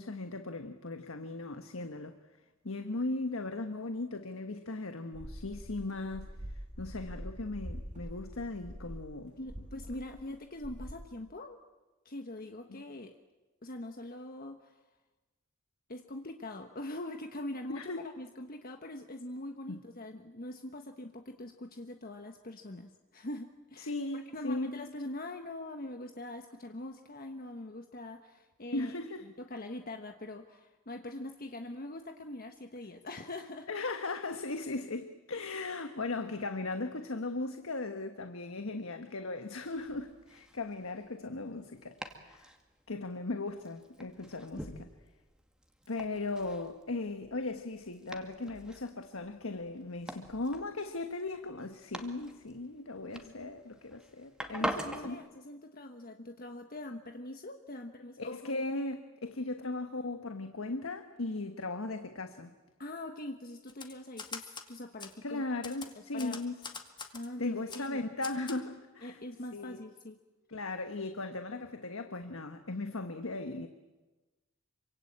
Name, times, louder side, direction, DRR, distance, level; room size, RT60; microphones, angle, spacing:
voice 1, 0.0-2.2 2.6-6.3 6.8-9.4 12.7-12.8 17.7-18.1 19.7-19.8 23.8-24.7 28.7-29.2 33.7-42.5 42.9-44.9 45.9-55.2 58.2-62.5 65.2-66.6 67.4-69.2 69.5-69.8 70.5-73.7, left 2 dB, 80° left, 8 dB, 1.4 m, -37 dB
sound 1, 5.1-10.3 10.6-10.9, equal, 40° right, 2.9 m, -44 dB
voice 2, 9.4-11.6 12.0-13.1 13.6-14.8 15.9-23.9 24.3-29.0 29.2-33.7 53.2-53.5 54.4-58.6 62.8-65.4 66.0-66.4 67.1-68.0 69.0-70.2, left 1 dB, 45° left, 5 dB, 1.3 m, -43 dB
Domestic sounds home sounds, 39.6-55.1, equal, 5° right, 2.2 m, -45 dB
Typewriter, 63.7-64.7 65.0-65.1 65.6-67.3 67.7-67.9 68.2-68.6, left 5 dB, 25° left, 2.1 m, -44 dB
27.5 x 25.0 x 8.8 m, 1.2 s
head